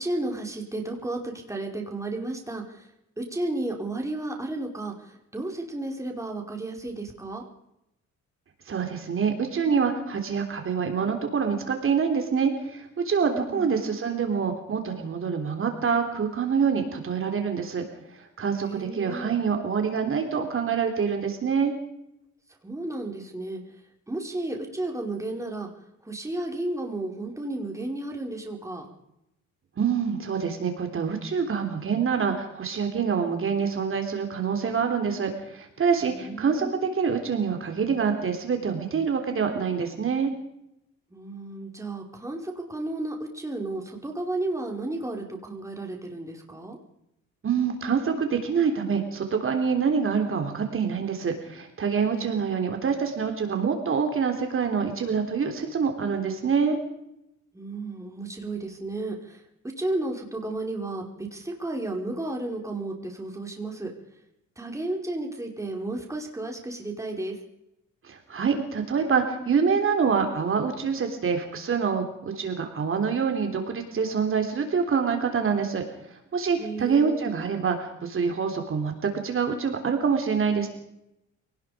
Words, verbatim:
宙の端ってどこと聞かれて困りました。宇宙に終わりはあるのか、どう説明すればわかりやすいですか？そうですね。宇宙には端や壁は今のところ見つかっていないんですね。宇宙はどこまで進んでも元に戻る曲がった空間のように例えられるんです。観測できる範囲には終わりがないと考えられているんですね。そうなんですね。もし宇宙が無限なら、星や銀河も本当に無限にあるんでしょうか？うん、そうですね。こういった宇宙が無限なら、星や銀河も無限に存在する可能性があるんです。ただし、観測できる宇宙には限りがあって、全てを見ているわけではないんですね。うーん、じゃあ観測可能な宇宙の外側には何があると考えられてるんですか？うん、観測できないため、外側に何があるかは分かっていないんです。多元宇宙のように私たちの宇宙がもっと大きな世界の一部だという説もあるんですね。うーん、面白いですね。宇宙の外側には別世界や無があるのかもって想像します。多元宇宙についてもう少し詳しく知りたいです。はい、例えば有名なのは泡宇宙説で、複数の宇宙が泡のように独立で存在するという考え方なんです。もへし多元宇え。宙があれば、物理法則を全く違う宇宙があるかもしれないです。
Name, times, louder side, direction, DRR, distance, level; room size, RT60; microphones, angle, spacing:
voice 1, 0.0-2.9 3.2-7.4 13.2-13.7 18.6-19.3 22.6-23.6 24.1-25.7 26.0-28.9 36.0-36.7 41.1-46.8 52.1-52.2 57.5-59.4 59.8-63.9 64.6-67.4 76.6-77.3, right 2 dB, 10° right, 1 dB, 5.1 m, -33 dB
voice 2, 8.7-17.8 18.1-21.7 29.8-40.3 47.4-56.8 68.1-72.0 72.3-75.8 76.3-80.7, right 6 dB, 45° right, 5 dB, 3.7 m, -26 dB
26.5 x 19.0 x 5.2 m, 0.82 s
cardioid pair, 90°, 30 cm